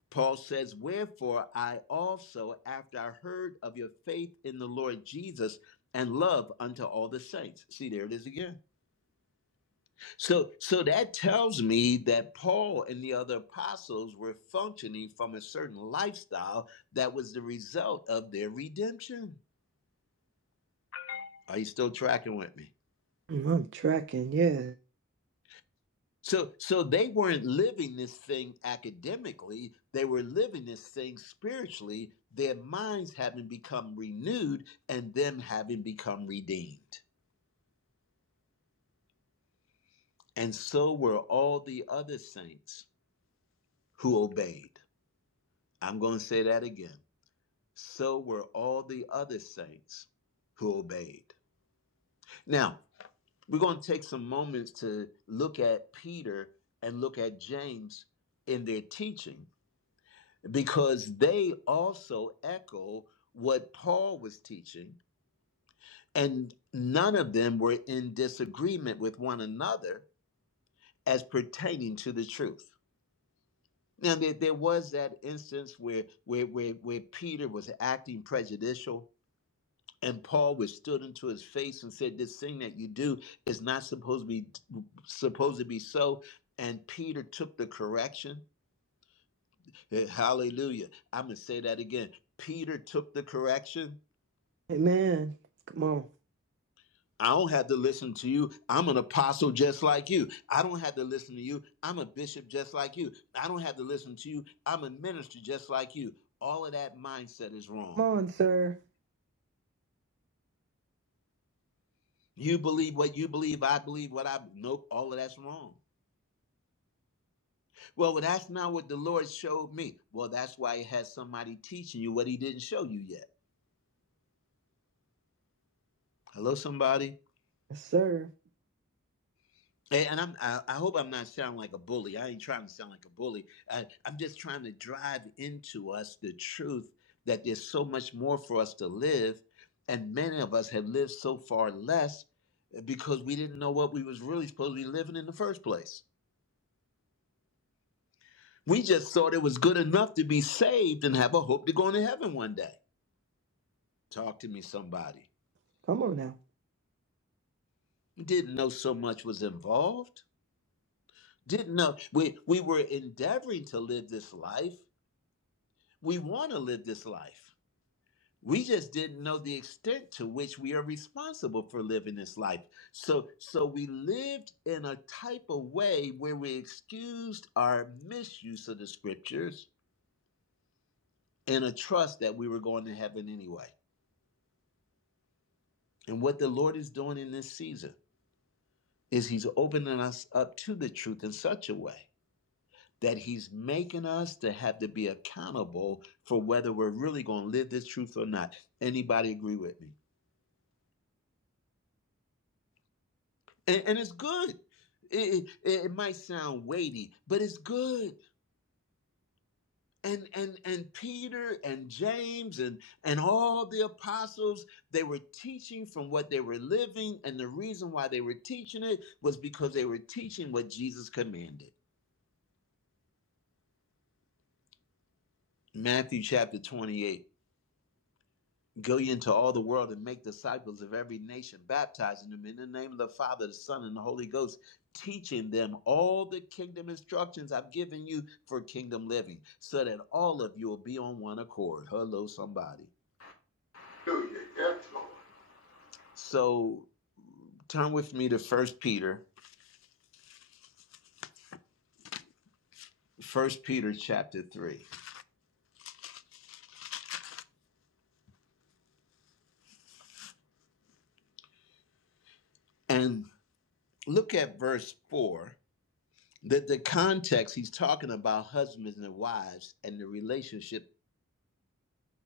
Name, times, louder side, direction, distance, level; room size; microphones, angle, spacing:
voice 1, 0.1-5.6 5.9-8.6 10.0-19.3 20.9-22.7 25.5-25.6 26.2-32.1 32.3-36.8 40.4-42.8 44.0-44.7 45.8-47.0 47.8-50.0 50.6-51.2 52.3-52.7 53.0-53.1 53.5-56.5 56.8-58.0 58.5-59.4 60.4-63.0 63.3-65.0 65.8-70.0 71.1-72.5 74.0-79.0 80.0-88.4 89.9-92.1 92.4-94.0 97.2-106.1 106.4-108.0 112.4-115.7 117.8-123.3 126.3-127.1 129.9-133.4 133.7-136.8 137.3-139.3 139.9-142.2 142.7-146.0 148.7-152.7 154.1-155.1 158.2-160.1 161.5-164.7 166.0-167.3 168.4-179.6 181.5-183.7 186.1-187.9 189.1-192.0 193.0-196.0 196.3-199.9 203.7-204.6 205.1-208.1 210.0-221.7 225.7-227.2 228.8-234.6 234.9-242.9 246.2-246.8 247.3-249.2 250.3-250.4 252.1-252.2 252.8-252.9 253.2-255.2 255.8-256.2 256.5-257.4 260.1-260.3 262.9-263.3 264.1-265.5 266.4-270.8, left 6 dB, 70° left, 0.4 m, -32 dB
voice 2, 23.3-24.7 94.7-95.3 95.7-96.1 108.0-108.8 127.7-128.3 155.9-156.4, right 5 dB, 55° right, 0.3 m, -28 dB
voice 3, 243.7-246.3, left 2 dB, 90° left, 1.9 m, -37 dB
5.8 x 4.0 x 5.6 m
head